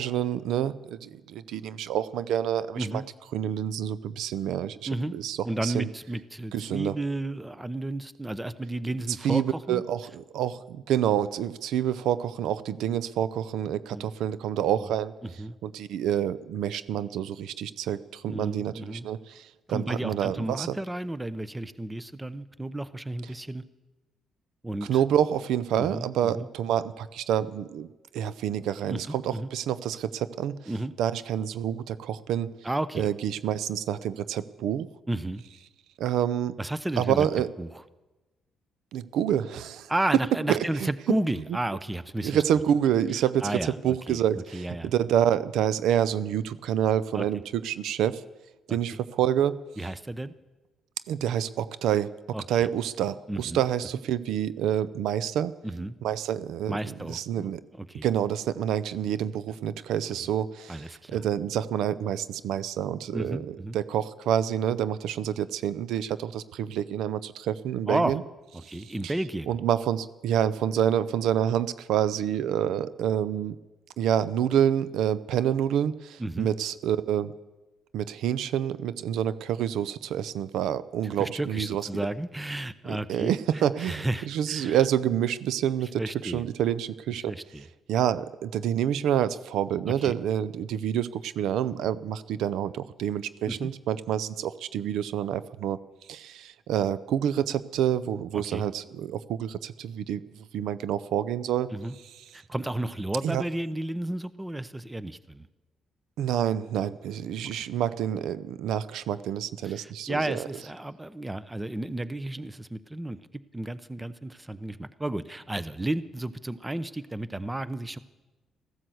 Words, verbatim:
Orangenen, ne, die die nehme ich auch mal gerne, aber ich mag Mhm. die grüne Linsensuppe bisschen mehr. Ich ich habe Mhm. ist doch Und 'n dann bisschen mit mit gesünder. Zwiebel andünsten? Also, erst mal die Linsen Zwiebel vorkochen? auch auch genau, Zw Zwiebel vorkochen, auch die Dingens vorkochen, äh, Mhm. Kartoffeln, die kommen da auch rein Mhm. und die, äh, masht man so so richtig, zertrümmt man die Mhm, natürlich, mhm. ne? Dann Kommt bei packt dir auch man dann da Tomate Wasser rein oder in welche Richtung gehst du dann? Knoblauch wahrscheinlich 'n bisschen und Knoblauch auf jeden Fall, mhm, aber mhm. Tomaten packe ich da, hm, eher weniger rein. Es Mhm, kommt auch 'n mhm. bisschen auf das Rezept an. Mhm. Da ich kein so guter Koch bin, Ah, okay. äh, gehe ich meistens nach dem Rezeptbuch. Mhm. Ähm, Was hast du denn für 'n aber, äh Rezeptbuch? Ne, Google. Ah, nach äh, nach dem Rezept Google. Ah, okay, habe es Rezept missverstanden. Google. Ich habe jetzt Ah ja, Rezeptbuch okay, gesagt. okay, ja, ja. Da da da ist eher so 'n YouTube-Kanal von einem Okay. türkischen Chef, den ich Okay. verfolge. Wie heißt der denn? Der heißt Oktay, Oktay Okay. Usta. Mhm, Usta heißt so mhm. viel wie, äh, Meister. Mhm. Meister, äh, Meister auch. ist 'ne 'ne Okay. genau, das nennt man eigentlich in jedem Beruf. In der Türkei ist es so, Alles äh, klar. dann sagt man halt meistens Meister und, äh, Mhm, mhm. der Koch quasi, ne, der macht das schon seit Jahrzehnten. D ich hatte auch das Privileg, ihn einmal zu treffen in Oh, Belgien okay, in Belgien? und mal von s ja, von seiner von seiner Hand quasi, äh, ähm, ja, Nudeln, äh, Penne-Nudeln Mhm. mit, äh mit Hähnchen mit in so 'ner Currysoße zu essen, war unglaublich. Noch nie Türkisch-türkisch so was gegessen. sozusagen? Ah, Äh, okay. ja, ich ist eher so gemischt bisschen Ich mit der türkischen und verstehe. italienischen Ich Küche. verstehe. Ja, d den nehme ich mir als Vorbild, ne? Da Okay. äh, die Videos gucke ich mir dann an, äh, mache die dann halt auch Mhm. dementsprechend. Manchmal sind's auch nicht die Videos, sondern einfach nur, äh, Google-Rezepte, wo wo es dann Okay. halt auf Google-Rezepte, wie die wie man genau vorgehen soll. Mhm. Kommt auch noch Lorbeer bei Ja. dir in die Linsensuppe oder ist das eher nicht drin? Nein, nein, ich ich Okay. ich mag den, äh, Nachgeschmack, den es hinterlässt, nicht so Ja, es sehr. ist, äh, Ich aber ja, also, in in der griechischen ist es mit drin und gibt dem Ganzen 'n ganz interessanten Geschmack. Aber gut, also Linsensuppe zum Einstieg, damit der Magen sich scho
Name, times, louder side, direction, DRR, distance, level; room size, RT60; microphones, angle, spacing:
voice 1, 0.0-3.0 3.3-5.9 6.5-6.9 9.2-15.1 15.6-20.8 24.9-27.9 28.1-30.6 31.0-32.5 32.9-34.9 36.0-36.5 37.0-37.5 38.9-39.9 40.5-40.9 42.2-48.2 48.7-49.6 51.1-55.5 56.0-56.8 57.1-57.6 58.0-68.2 68.6-68.9 69.5-73.6 74.0-77.3 77.9-81.8 82.9-87.3 87.9-95.8 96.1-100.2 100.5-101.7 103.2-103.4 106.2-110.5, right 10 dB, 85° right, 16 dB, 0.5 m, -28 dB
voice 2, 5.4-9.8 13.9-14.1 15.2-15.5 18.3-19.1 19.7-23.6 24.6-25.0 25.8-26.5 28.9-29.5 30.7-30.9 32.6-33.1 35.1-35.4 36.6-37.3 37.6-37.7 39.9-42.4 43.4-44.2 44.5-44.9 47.1-47.3 48.7-48.8 49.8-50.3 52.3-52.4 53.3-53.6 55.6-55.9 56.7-57.5 57.8-58.0 60.7-61.2 63.1-63.8 67.9-68.1 68.6-69.6 76.2-76.5 81.0-84.8 86.0-86.4 87.1-87.7 90.0-90.1 93.5-93.7 98.3-98.6 101.7-101.9 102.3-105.5 107.4-107.5 109.6-113.2 113.5-118.0, right 1 dB, 10° right, 15 dB, 0.7 m, -32 dB
14.0 x 12.5 x 7.8 m, 1.1 s
cardioid pair, 90°, 0 cm